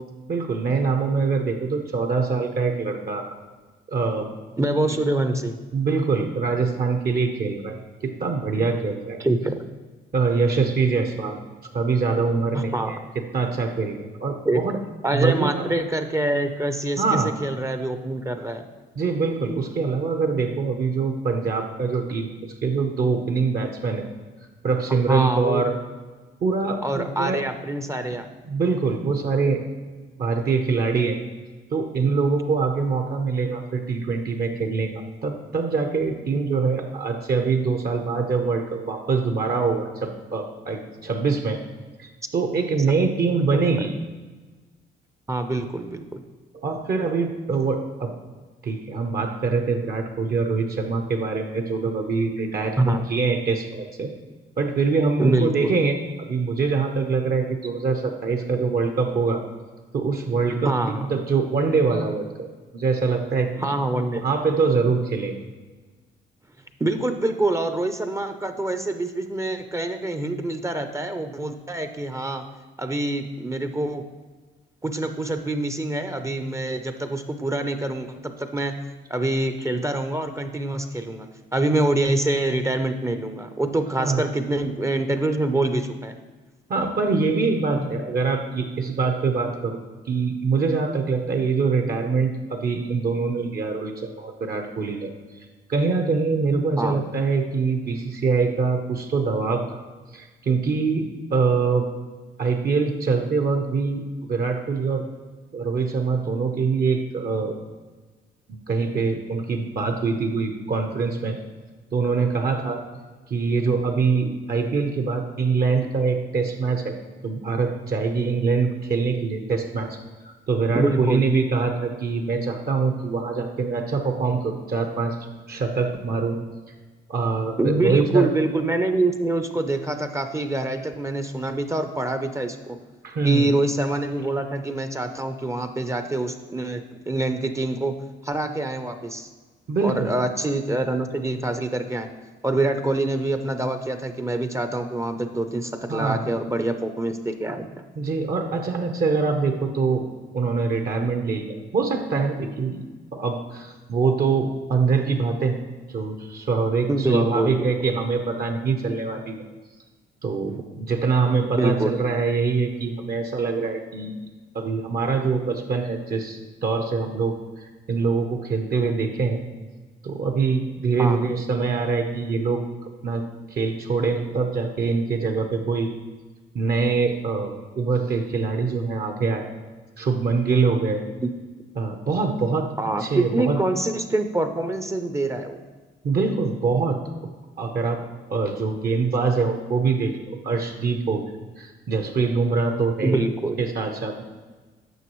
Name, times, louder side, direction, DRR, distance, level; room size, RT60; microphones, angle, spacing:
voice 1, 0.3-3.3 3.9-4.3 5.7-9.2 10.1-11.4 11.7-14.7 15.1-15.7 17.0-17.3 19.0-22.3 22.6-24.1 24.6-25.8 26.4-27.4 28.5-29.6 30.2-31.2 31.7-41.6 42.0-43.9 46.6-48.1 48.6-54.1 54.6-56.0 56.3-59.4 59.9-60.7 61.0-62.2 62.7-63.7 64.1-65.3 84.0-84.2 86.7-89.8 90.1-95.1 95.7-99.7 100.1-101.9 102.4-104.0 104.3-105.0 105.5-107.5 108.5-111.4 111.9-112.8 113.3-117.0 117.2-120.0 120.5-125.2 125.5-126.4 127.1-128.3 133.0-133.5 139.7-140.1 145.9-146.2 148.0-150.0 150.3-152.8 153.1-155.6 155.9-159.4 160.2-164.2 164.5-169.4 170.0-173.2 173.5-175.9 176.5-179.4 180.0-181.0 181.8-182.7 183.0-183.6 186.0-187.0 187.6-188.0 188.3-191.2 191.6-193.3 193.6-194.2, right 4 dB, 50° right, 5 dB, 0.8 m, -24 dB
voice 2, 4.6-5.6 9.2-9.6 12.5-12.9 14.4-14.6 15.0-18.7 25.1-25.6 26.8-28.3 45.3-46.2 52.8-53.1 55.2-55.7 60.6-61.0 63.6-64.2 66.8-72.4 72.8-74.0 74.8-78.8 79.1-86.2 87.7-87.9 96.8-97.0 120.7-121.2 127.6-132.8 133.2-137.9 138.2-139.3 139.8-142.1 142.4-147.8 156.9-157.9 161.6-162.0 171.0-171.3 181.2-181.3 182.8-185.6 193.0-193.6, right 2 dB, 15° right, 7 dB, 0.6 m, -25 dB
9.3 x 6.5 x 3.1 m, 1.3 s
cardioid pair, 90°, 20 cm